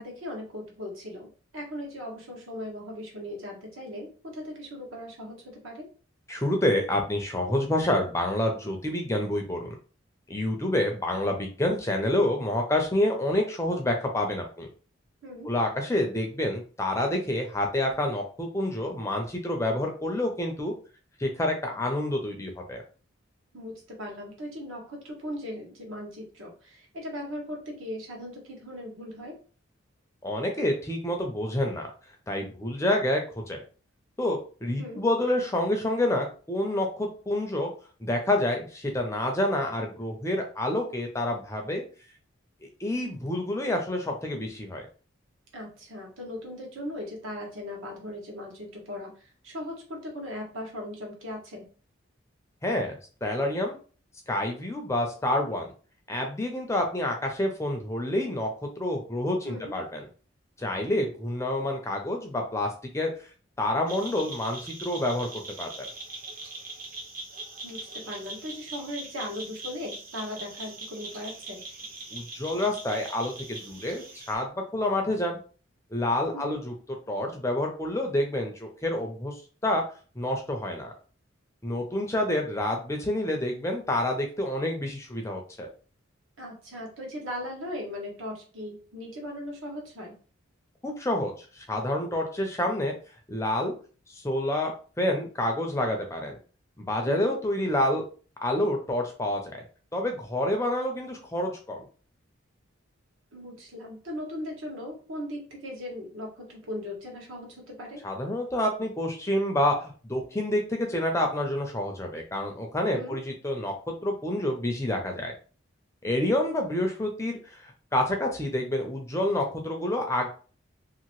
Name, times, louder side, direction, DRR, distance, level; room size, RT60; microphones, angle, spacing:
voice 1, 0.0-5.9 15.2-15.5 23.5-29.4 34.8-35.0 45.5-49.1 49.4-51.6 59.4-59.7 67.6-71.6 76.3-76.6 86.4-90.1 97.1-97.4 103.3-108.0 112.9-113.2, left 1 dB, 70° right, 0 dB, 1.1 m, -38 dB
voice 2, 6.3-9.8 10.3-14.7 15.5-20.7 21.2-22.8 30.2-31.9 32.3-33.6 34.2-37.7 38.0-41.8 42.8-44.8 52.6-53.8 54.3-55.7 56.1-58.5 58.8-60.0 60.6-62.7 62.9-63.1 63.6-65.3 65.6-65.9 72.1-75.4 75.9-76.7 77.1-79.3 79.6-79.8 80.2-80.9 81.6-85.7 90.8-92.9 93.3-93.7 94.1-96.3 96.8-98.0 98.4-99.6 99.9-101.9 108.0-115.3 116.0-120.3, left 1 dB, 15° left, 2 dB, 0.4 m, -28 dB
sound 1, 63.9-74.4, right 2 dB, 45° right, 0.7 m, -41 dB
2.8 x 2.6 x 3.0 m, 0.39 s
head